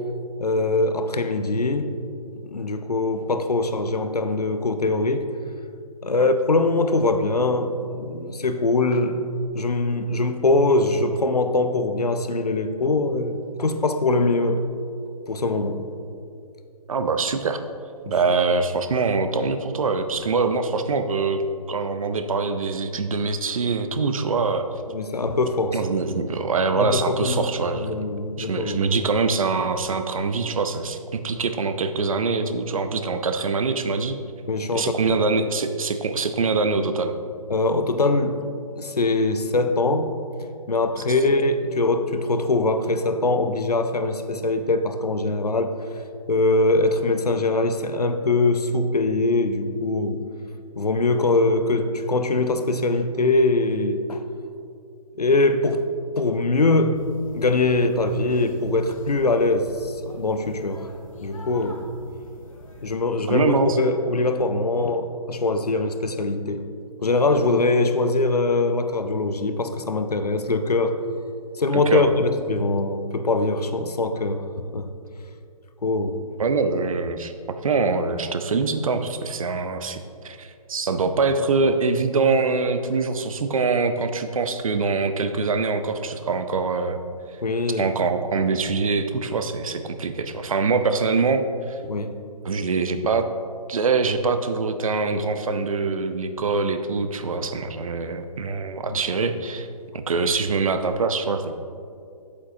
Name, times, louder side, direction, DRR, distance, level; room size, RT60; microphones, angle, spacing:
voice 1, 0.4-2.0 2.4-5.3 6.0-9.2 9.5-14.6 15.3-15.9 18.0-18.1 24.9-25.8 26.7-27.5 27.7-29.0 34.5-35.3 37.5-38.5 38.8-40.1 40.7-45.8 46.3-50.3 50.8-54.2 55.2-55.9 56.2-57.0 57.3-60.9 61.2-61.9 62.8-66.7 67.0-70.9 71.6-74.5 74.7-74.9 75.8-76.3 87.4-87.9 91.8-92.2 98.9-99.0, left 2 dB, 85° left, 9 dB, 0.6 m, -22 dB
voice 2, 16.9-17.6 18.1-21.4 21.7-24.7 25.7-27.9 28.4-34.2 34.7-37.1 63.3-63.8 71.7-72.1 76.4-77.3 77.6-87.0 87.8-91.8 92.4-93.3 93.7-99.7 99.9-101.5, right 4 dB, 60° right, 9 dB, 0.6 m, -24 dB
Dogs barking on a prairie, 56.9-63.0, left 1 dB, 60° left, 1.1 m, -44 dB
8.2 x 7.9 x 2.7 m, 2.4 s
figure-of-eight pair, 140°, 20 cm